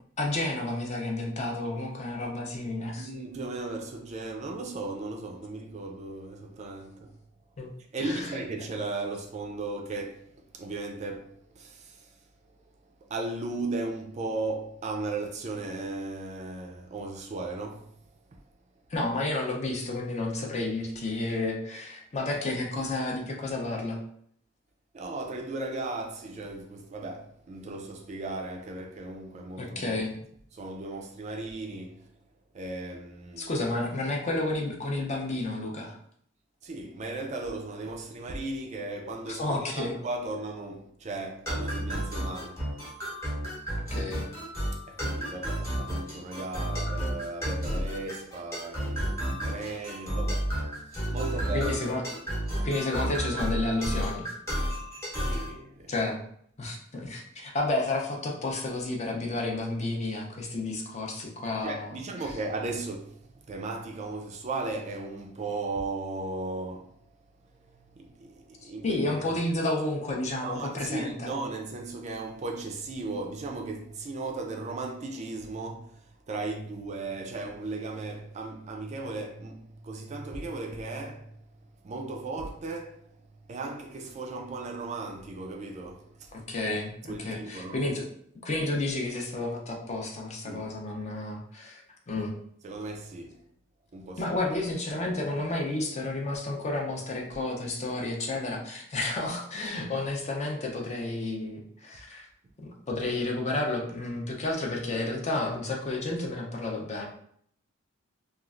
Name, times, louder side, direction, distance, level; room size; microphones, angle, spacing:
voice 1, 0.2-3.1 7.6-7.7 8.0-8.3 18.9-24.0 29.6-30.1 33.4-36.0 39.3-39.9 43.9-44.2 51.5-52.0 52.6-54.3 55.9-56.2 56.6-61.9 62.2-62.3 68.6-71.3 86.3-88.1 88.4-92.3 94.2-102.3 102.6-107.1, left 2 dB, 35° left, 0.5 m, -31 dB
voice 2, 3.0-7.2 7.9-12.2 13.1-18.0 18.3-18.4 24.9-30.0 30.5-32.1 32.5-33.5 36.6-42.7 44.7-50.6 50.9-51.8 54.8-55.9 61.6-67.0 67.6-69.0 70.4-81.5 81.8-83.1 83.5-86.3 87.1-87.9 90.4-90.7 92.6-93.4 93.9-94.3, right 3 dB, 35° right, 0.4 m, -36 dB
sound 1, 41.5-55.5, equal, 15° left, 0.9 m, -32 dB
3.0 x 2.3 x 2.4 m
head